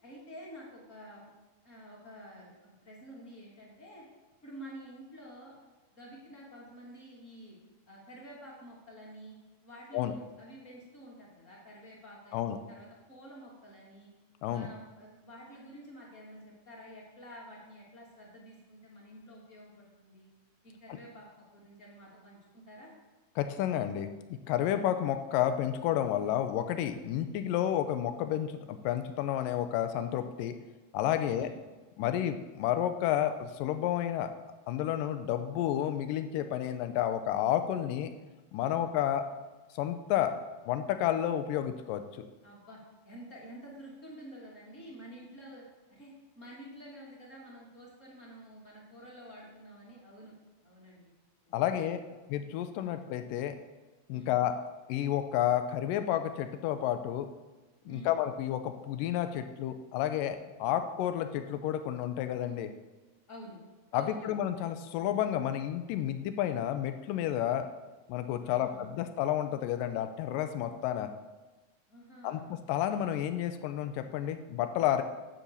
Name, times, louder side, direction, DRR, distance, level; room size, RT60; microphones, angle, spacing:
voice 1, 0.0-1.3 1.6-4.0 4.4-5.6 5.9-7.6 7.9-9.4 9.6-14.1 14.5-20.3 20.6-21.3 21.5-22.9 31.2-31.6 38.6-38.7 42.4-45.6 45.9-50.3 50.6-51.1 51.5-52.3 52.8-53.0 54.1-54.4 57.8-58.1 63.3-63.6 63.9-64.4 68.4-69.0 71.9-72.5 74.9-75.0, equal, 20° left, -4 dB, 2.7 m, -50 dB
voice 2, 23.4-24.1 24.5-30.5 30.9-31.5 32.0-34.3 34.7-38.1 38.5-39.2 39.7-40.3 40.7-42.3 51.5-52.0 52.3-53.6 54.1-54.5 54.9-57.3 57.9-62.7 63.9-67.6 68.1-71.1 72.2-75.0, left 11 dB, 80° left, 9 dB, 2.1 m, -31 dB
10.0 x 7.0 x 7.0 m, 1.2 s
omnidirectional pair, 4.4 m